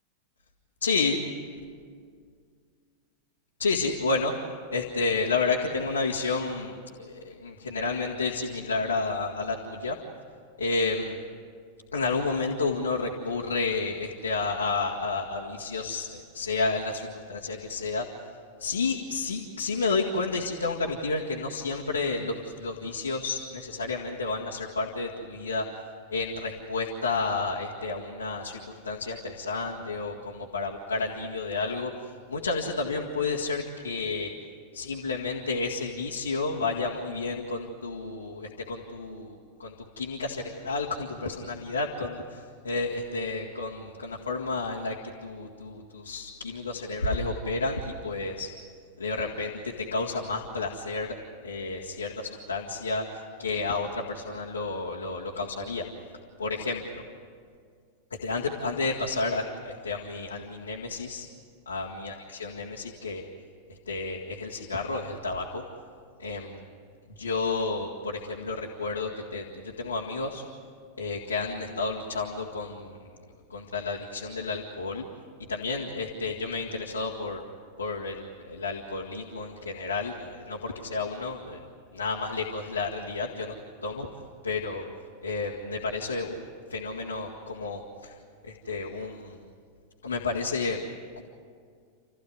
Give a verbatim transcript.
Sí, sí, sí, bueno, este, la verdad es que tengo una visión eh, generalmente similar a, a la tuya. Em, en algún momento uno recurre este, a, a- a- a vicios, sea en la circunstancia que sea. Sí, sí, sí me doy cuenta y sí tengo que admitir que no siempre los, los vicios necesariamente van a ser parte de tu vida en respuesta este, a una circunstancia estresante o como para buscar alivio de algo. Muchas veces también puede ser que simplemente ese vicio vaya muy bien con tu, este, con tu, con tu química cerebral, con tu personalidad, con, eh, este, con, con la forma en la que tu- tu- tus químicos cerebrales operan y pues de repente te causa más placer eh, cierta sustancia que a otra persona lo, lo, lo causaría. Por ejemplo, este, antes, antes de pasar a, este, a mi, a mi némesis, a mi adicción némesis, que este, es el cigarro, es el tabaco, em, yo, por ejemplo, recuerdo que te- yo tengo amigos eh, que han estado luchando con, contra la adicción del alcohol y también este, yo me he interesado por, por el, el alcoholismo en general, no porque sea uno, eh, nada más lejos de la realidad, yo no tomo, pero eh, me parece un fenómeno como este, un, me parece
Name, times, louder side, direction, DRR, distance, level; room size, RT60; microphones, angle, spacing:
voice 1, 0.8-1.2 3.6-4.3 4.7-10.0 10.6-11.2 11.9-18.0 18.6-25.6 26.1-34.3 34.7-48.5 49.0-51.2 51.4-55.8 56.4-57.0 58.2-61.3 61.7-63.3 63.9-65.6 66.2-66.6 67.2-70.4 71.0-73.0 73.5-75.1 75.4-77.4 77.8-81.6 81.9-83.6 83.8-84.1 84.4-84.8 85.2-86.4 86.7-88.2 88.5-89.4 90.0-90.8 91.2-91.3, left 3 dB, 75° left, -3 dB, 2.0 m, -31 dB
29.5 x 14.5 x 9.5 m, 2.1 s
figure-of-eight pair, 90°, 0 cm